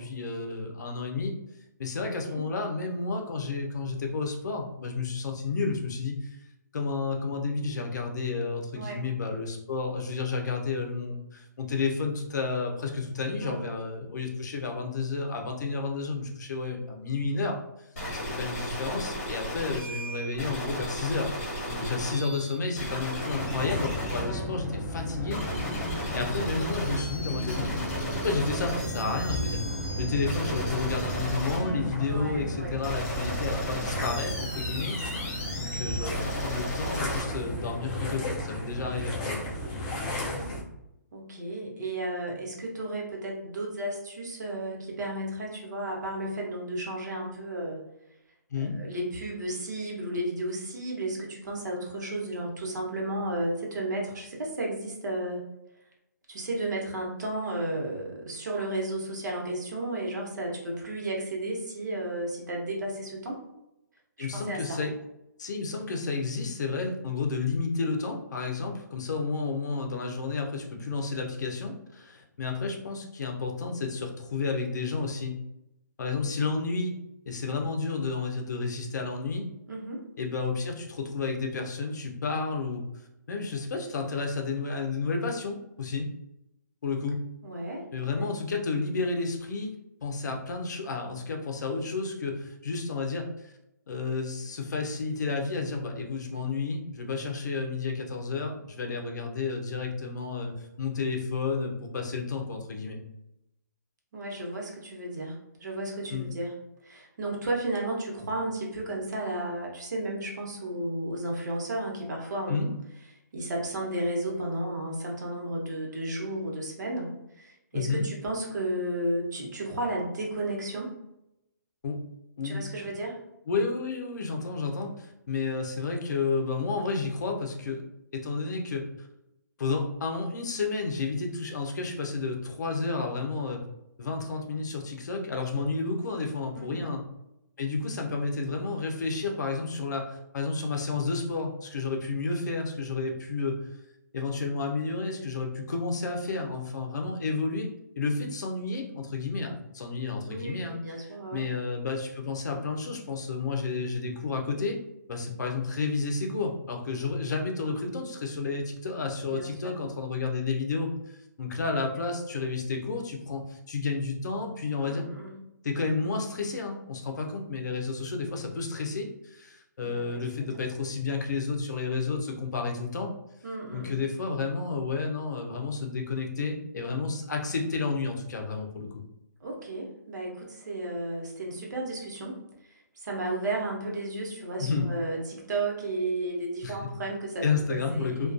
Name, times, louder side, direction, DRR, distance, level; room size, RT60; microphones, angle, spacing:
voice 1, 0.0-1.4 1.8-6.3 6.7-17.6 18.1-21.3 21.7-25.8 26.1-27.7 28.1-35.0 35.6-39.4 48.5-48.8 64.2-64.9 65.4-75.4 76.0-77.0 77.3-79.4 80.2-82.8 83.3-86.1 86.8-87.2 87.9-89.7 90.0-93.5 93.9-103.0 106.1-106.2 112.5-112.7 117.7-118.1 121.8-122.0 122.4-123.0 123.5-127.8 128.1-129.1 129.6-133.6 134.0-137.0 137.6-143.6 144.1-147.7 148.0-154.8 155.1-165.1 165.6-173.1 173.7-179.0 184.6-184.9 186.6-186.9 187.4-188.3, left 4 dB, 70° left, 3 dB, 0.5 m, -31 dB
voice 2, 13.4-13.8 32.0-32.7 41.1-47.8 48.6-55.4 56.3-63.4 64.2-64.8 79.7-80.0 87.4-88.3 104.1-106.5 106.8-112.7 113.3-117.1 117.4-120.9 122.4-123.2 136.5-136.8 150.2-151.4 159.2-159.7 164.8-165.4 169.8-170.6 173.4-174.0 179.4-182.4 183.0-188.3, right 1 dB, 70° right, -1 dB, 0.8 m, -33 dB
sound 1, 18.0-37.2, equal, 45° left, 1.1 m, -35 dB
sound 2, 23.3-40.6, equal, 20° left, 0.4 m, -34 dB
2.3 x 2.2 x 2.5 m, 0.85 s
hypercardioid pair, 160°, 10 cm